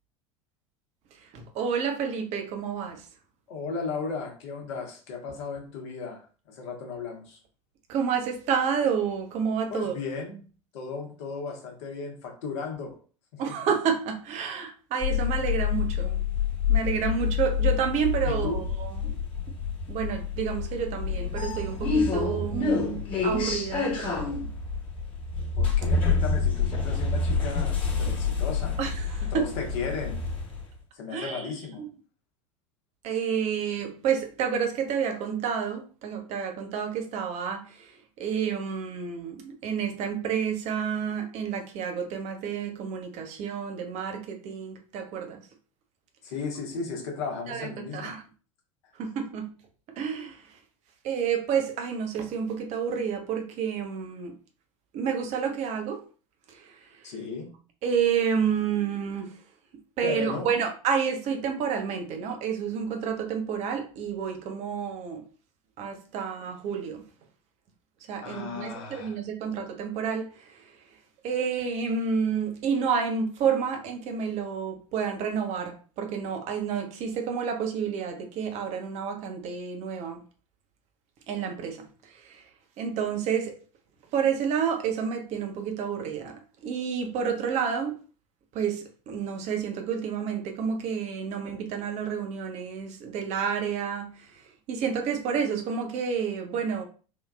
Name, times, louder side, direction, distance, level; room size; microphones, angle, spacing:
voice 1, 1.1-3.1 7.9-10.0 13.4-16.2 16.7-19.2 19.9-24.5 28.8-29.5 31.1-31.5 33.0-45.5 47.5-48.2 48.9-49.5 49.9-50.6 51.0-54.4 54.9-56.0 56.5-57.1 57.8-59.4 60.0-65.2 65.8-67.0 68.0-70.8 71.2-80.2 81.3-82.5 82.8-83.6 84.1-87.9 88.5-96.8, right 7 dB, 40° right, 0.7 m, -30 dB
voice 2, 3.5-7.4 9.7-10.4 10.7-12.9 13.3-13.4 18.2-18.6 25.6-28.8 29.3-30.2 30.9-31.8 46.2-48.1 57.0-57.5 60.0-60.5 68.2-69.2, left 4 dB, 60° left, 1.0 m, -35 dB
sound 1, 15.0-30.7, left 5 dB, 30° left, 1.3 m, -27 dB
3.6 x 2.3 x 2.4 m
figure-of-eight pair, 75°, 17 cm